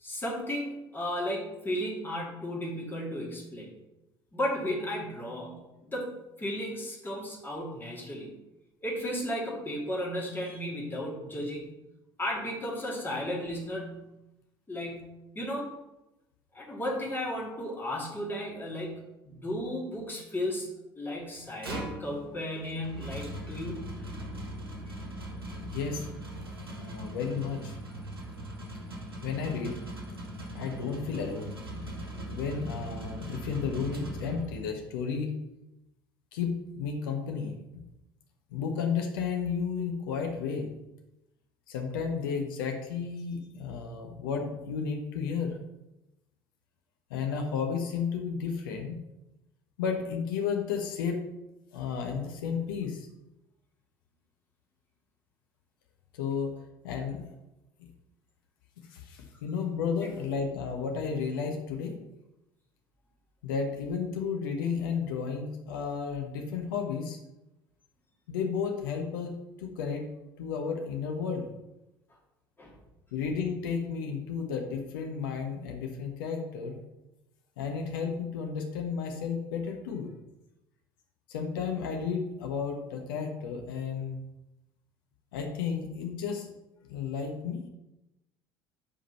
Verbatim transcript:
Something uh, like feeling are too difficult to explain. But when I draw, the feelings comes out naturally. It feels like a paper understand me without judging. Art becomes a silent listener, like you know. And one thing I want to ask you, like, uh, like do books feels like silent companion, like to you? Yes, uh, very much. When I read, I don't feel alone. When uh, if in the room is empty, the story keep me company. Book understand you in quiet way. Sometimes they exactly uh, what you need to hear. And our hobbies seem to be different, but it give us the same uh, and the same peace. So and you know, brother, like uh, what I realized today, that even through reading and drawing are different hobbies, they both help us to connect to our inner world. Reading take me into the different mind and different character, and it helped me to understand myself better too. Sometimes I read about the character and I think it just like me.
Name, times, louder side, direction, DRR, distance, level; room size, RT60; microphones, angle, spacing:
voice 1, 0.0-3.7 4.3-8.3 8.8-11.7 12.2-14.0 14.7-15.7 16.5-20.7 21.0-23.9 60.0-60.1 72.6-72.8, equal, 15° left, -2 dB, 2.4 m, -34 dB
sound 1, 21.3-34.8, right 1 dB, 85° right, 1.2 m, -40 dB
voice 2, 25.6-26.1 26.3-26.5 26.8-27.7 29.2-29.8 30.5-31.9 32.3-35.3 36.3-37.8 38.5-40.7 41.7-45.6 47.1-49.0 49.8-51.2 51.7-53.1 56.1-56.5 56.8-57.3 57.8-57.9 58.9-61.9 63.4-67.2 68.3-70.1 70.4-71.5 73.1-76.8 77.6-80.1 81.3-84.2 85.3-86.5 86.9-87.7, left 6 dB, 70° left, 3 dB, 1.0 m, -33 dB
5.0 x 5.0 x 5.6 m, 0.94 s
figure-of-eight pair, 60°, 12 cm